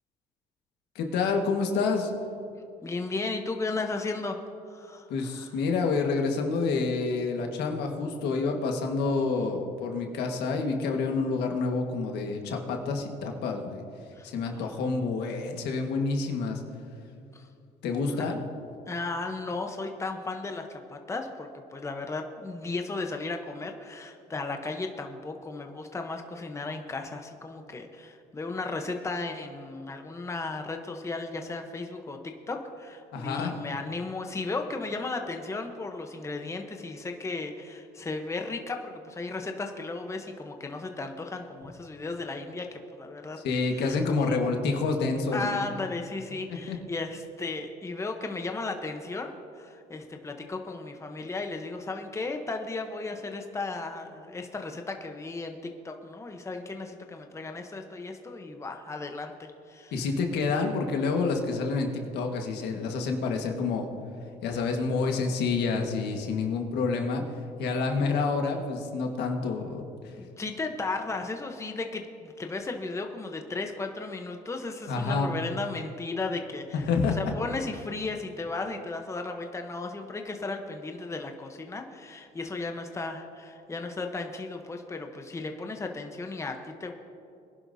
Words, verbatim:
¿Qué tal? ¿Cómo estás? Bien, bien. ¿Y tú qué andas haciendo? Pues mira, güey, regresando de, de la chamba, justo iba pasando por mi casa y vi que abrieron un lugar nuevo como de chapatas y tapas, güey. Se me antojó un buen, se ven buenísimas. ¿Te gusta? Ah, no soy tan fan de las chapatas porque pues la verdad, ni eso de salir a comer a la calle tampoco. Me gusta más cocinar en casa, así como que veo una receta en alguna red social, ya sea Facebook o TikTok, y me Ajá. animo. Si veo que me llama la atención por los ingredientes y sé que se ve rica, porque pues hay recetas que luego ves y como que no se te antojan, como esos videos de la India que pues la verdad. Sí, que hacen como revoltijos densos, ¿no? Ándale, sí, sí. Y este, y veo que me llama la atención. Este, platico con mi familia y les digo, ¿saben qué? Tal día voy a hacer esta, esta receta que vi en TikTok, ¿no? Y ¿saben qué? Necesito que me traigan esto, esto y esto, y va, adelante. Y sí te quedan, porque luego las que salen en TikTok así se las hacen parecer como, ya sabes, muy sencillas y sin ningún problema. Y a la mera hora, pues no tanto. Sí te tardas, eso sí, de que te ves el video como de tres cuatro minutos, eso es una Ajá. reverenda mentira de que, o sea, pones y fríes y te vas y te das a dar la vuelta. No, siempre hay que estar al pendiente de la cocina y eso ya no está, ya no está tan chido, pues, pero pues si le pones atención y a ti te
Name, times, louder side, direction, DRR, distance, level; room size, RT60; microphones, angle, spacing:
voice 1, 0.9-2.1 5.1-16.6 16.9-17.1 17.8-18.5 33.1-33.6 43.3-45.7 46.5-46.8 59.9-63.9 64.2-70.3 74.9-75.3 76.7-77.3, left 4 dB, 80° left, 3 dB, 1.6 m, -28 dB
voice 2, 2.8-4.4 4.7-5.1 14.2-14.3 17.3-17.5 18.2-18.3 18.9-43.4 45.3-59.9 70.2-76.6 77.2-86.9, left 3 dB, 15° left, 4 dB, 0.9 m, -35 dB
22.5 x 11.0 x 2.7 m, 2.5 s
cardioid pair, 110°, 17 cm